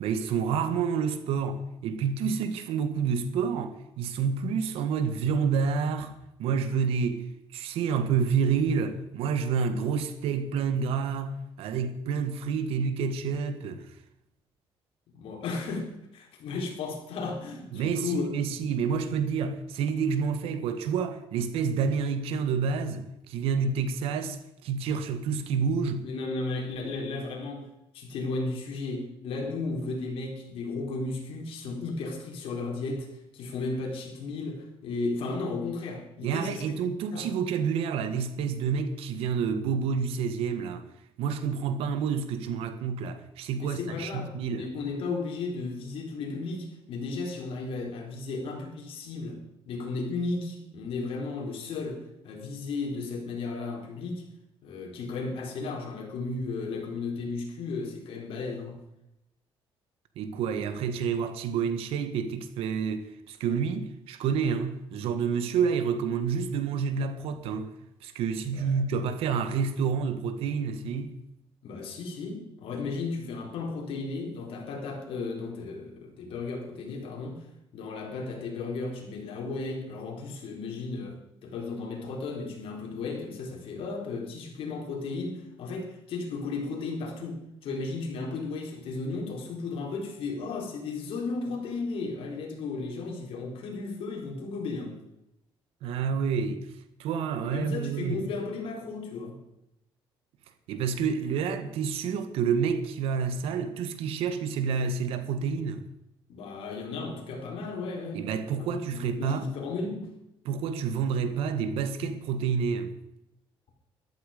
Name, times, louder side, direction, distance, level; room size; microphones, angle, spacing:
voice 1, 0.0-6.1 6.4-7.3 7.5-13.9 17.7-24.4 24.6-26.0 36.2-40.8 41.2-44.7 60.1-67.7 68.0-71.1 95.8-96.6 97.0-98.2 100.7-105.8 108.1-109.4 110.4-113.0, right 6 dB, 90° right, 1.5 m, -29 dB
voice 2, 15.1-15.9 16.1-18.6 26.0-27.7 27.9-33.1 33.3-37.3 43.6-49.4 49.7-54.3 54.6-58.8 68.5-68.8 71.6-77.5 77.7-94.9 97.4-99.4 106.3-108.2 108.7-110.1, left 3 dB, 75° left, 4.2 m, -34 dB
13.5 x 12.5 x 5.1 m
cardioid pair, 125°, 9 cm